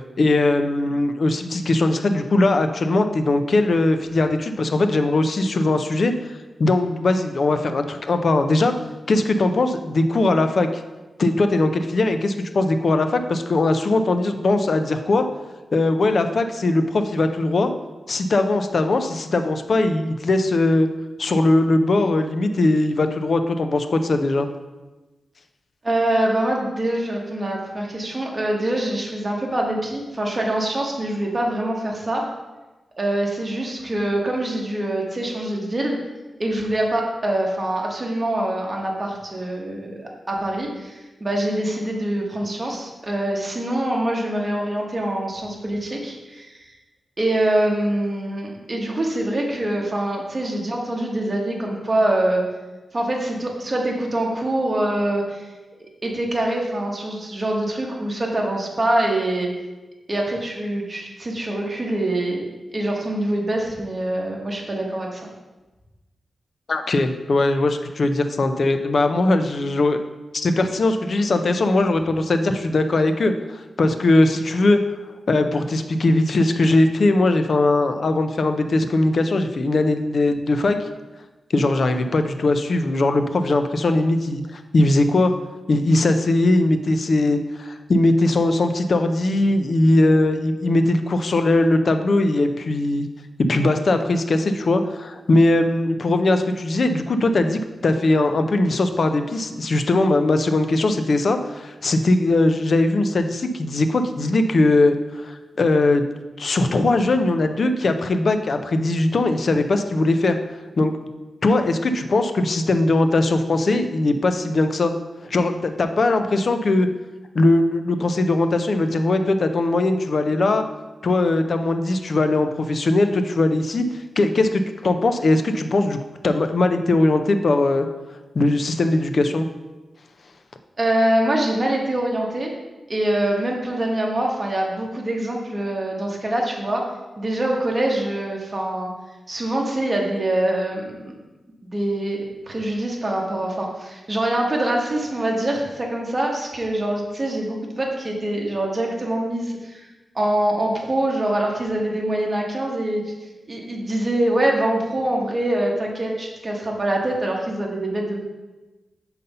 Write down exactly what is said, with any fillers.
Et euh, aussi, petite question discrète, du coup, là, actuellement, tu es dans quelle euh, filière d'études? Parce qu'en fait, j'aimerais aussi soulever un sujet. Donc, vas-y, on va faire un truc un par un. Déjà, qu'est-ce que tu en penses des cours à la fac? T'es- toi, tu es dans quelle filière et qu'est-ce que tu penses des cours à la fac? Parce qu'on a souvent tendance à dire quoi? Euh, ouais, la fac, c'est le prof, il va tout droit. Si tu avances, tu avances. Et si tu n'avances pas, il, il te laisse euh, sur le, le bord, euh, limite, et il va tout droit. Toi, t'en penses quoi de ça déjà? Euh, bah moi, déjà, je vais répondre à la première question. Euh, déjà, j'ai choisi un peu par dépit. Enfin, je suis allée en sciences, mais je voulais pas vraiment faire ça. Euh, c'est juste que comme j'ai dû, euh, tu sais, changer de ville et que je voulais pas, euh, enfin, absolument euh, un appart euh, à Paris, bah, j'ai décidé de prendre sciences. Euh, sinon, moi, je vais me réorienter en sciences politiques. Et, euh, et du coup, c'est vrai que, enfin, tu sais, j'ai déjà entendu des avis comme quoi, euh, enfin, en fait, c'est to- soit t'écoutes en cours euh, et t'es carré, enfin, sur ce genre de truc, ou soit t'avances pas et, et après tu, tu, tu sais, tu recules et, et genre ton niveau il baisse, mais euh, moi je suis pas d'accord avec ça. Ok, ouais, je vois ce que tu veux dire, c'est intéressant. Bah, moi, je- j'aurais- c'est pertinent ce que tu dis, c'est intéressant. Moi, j'aurais tendance à dire que je suis d'accord avec eux. Parce que si tu veux, euh, pour t'expliquer vite fait ce que j'ai fait, moi, j'ai fait un, avant de faire un B T S communication, j'ai fait une année de, de fac. Et genre, j'arrivais pas du tout à suivre. Genre, le prof, j'ai l'impression, limite, il, il faisait quoi? Il, il s'asseyait, il mettait ses, il mettait son, son petit ordi, il, euh, il, il mettait le cours sur le, le tableau, et, puis, et puis basta, après, il se cassait, tu vois. Mais euh, pour revenir à ce que tu disais, du coup, toi, tu as dit que tu as fait un, un peu une licence par dépit. C'est justement, ma, ma seconde question, c'était ça. C'était, euh, j'avais vu une statistique qui disait quoi? Qui disait que euh, sur trois jeunes, il y en a deux qui, après le bac, après dix-huit ans, ils ne savaient pas ce qu'ils voulaient faire. Donc, toi, est-ce que tu penses que le système d'orientation français, il n'est pas si bien que ça? Genre, t'as t'as pas l'impression que le, le conseil d'orientation, il va te dire, ouais, toi, tu as tant de moyenne, tu vas aller là. Toi, tu as moins de dix, tu vas aller en professionnel. Toi, tu vas aller ici. Qu'est- Qu'est-ce que tu t'en penses? Et est-ce que tu penses du coup, que tu as mal été orienté par euh, le système d'éducation? Euh, moi j'ai mal été orientée et euh, même plein d'amis à moi, enfin il y a beaucoup d'exemples euh, dans ce cas-là, tu vois. Déjà au collège, euh, enfin souvent tu sais, il y a des, euh, des préjudices par rapport, enfin, genre il y a un peu de racisme, on va dire, ça comme ça, parce que genre, tu sais, j'ai beaucoup de potes qui étaient genre directement mises en, en pro, genre alors qu'ils avaient des moyennes à quinze et ils, ils disaient, ouais, va en pro, en vrai, euh, t'inquiète, tu te casseras pas la tête, alors qu'ils avaient des bêtes de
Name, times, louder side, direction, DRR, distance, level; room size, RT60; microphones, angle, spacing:
voice 1, 0.2-6.1 6.6-8.7 9.1-10.8 11.2-15.2 15.7-17.7 18.1-20.9 21.2-24.5 66.7-70.0 70.3-74.8 75.3-80.8 81.5-85.3 85.7-93.0 93.5-106.1 106.4-110.4 110.8-110.9 111.4-114.9 115.2-116.9 117.3-120.6 121.0-123.8 124.2-126.0 126.2-127.9 128.3-129.5, left 2 dB, 50° left, 7 dB, 0.5 m, -20 dB
voice 2, 25.8-32.2 33.0-36.0 36.4-46.6 47.2-52.4 52.9-55.5 55.8-59.5 60.1-65.3 130.8-132.5 132.9-136.8 137.2-138.9 139.3-141.2 141.6-142.2 142.5-149.9 150.1-153.0 153.5-158.2, right 1 dB, 25° right, -1 dB, 1.2 m, -24 dB
5.5 x 4.0 x 5.4 m, 1.1 s
wide cardioid pair, 130°, 0 cm